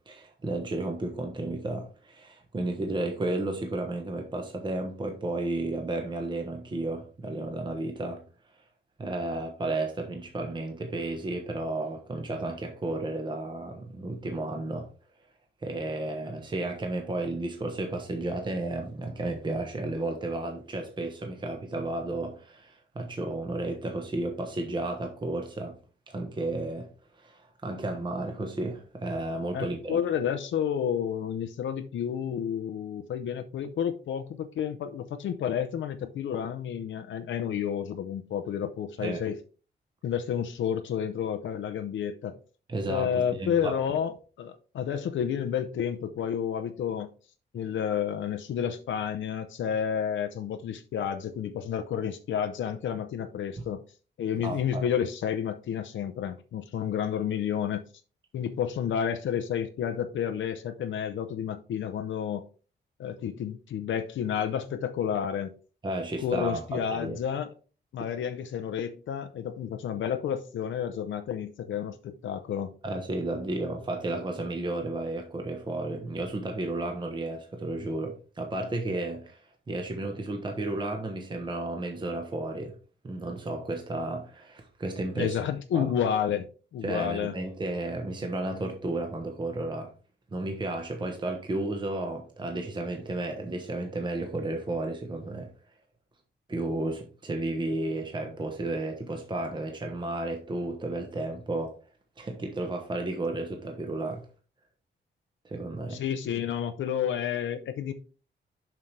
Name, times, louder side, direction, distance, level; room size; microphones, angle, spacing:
voice 1, 0.0-8.2 9.0-14.9 15.6-25.7 26.1-26.9 27.2-30.0 39.0-39.2 42.7-43.7 54.4-54.9 65.8-67.2 72.8-79.4 79.7-82.7 83.0-85.4 85.7-85.9 86.8-89.9 90.3-95.5 96.5-101.7 102.2-104.2 105.4-106.0, right 2 dB, 25° right, 1.1 m, -33 dB
voice 2, 29.5-39.4 40.0-42.4 42.9-44.1 44.4-47.1 47.5-53.8 54.2-57.8 58.3-62.5 63.0-65.5 66.2-67.5 67.9-72.7 85.2-86.5 86.7-87.4 105.9-107.9, left 8 dB, 85° left, 0.6 m, -30 dB
7.5 x 5.8 x 3.2 m
wide cardioid pair, 160°, 19 cm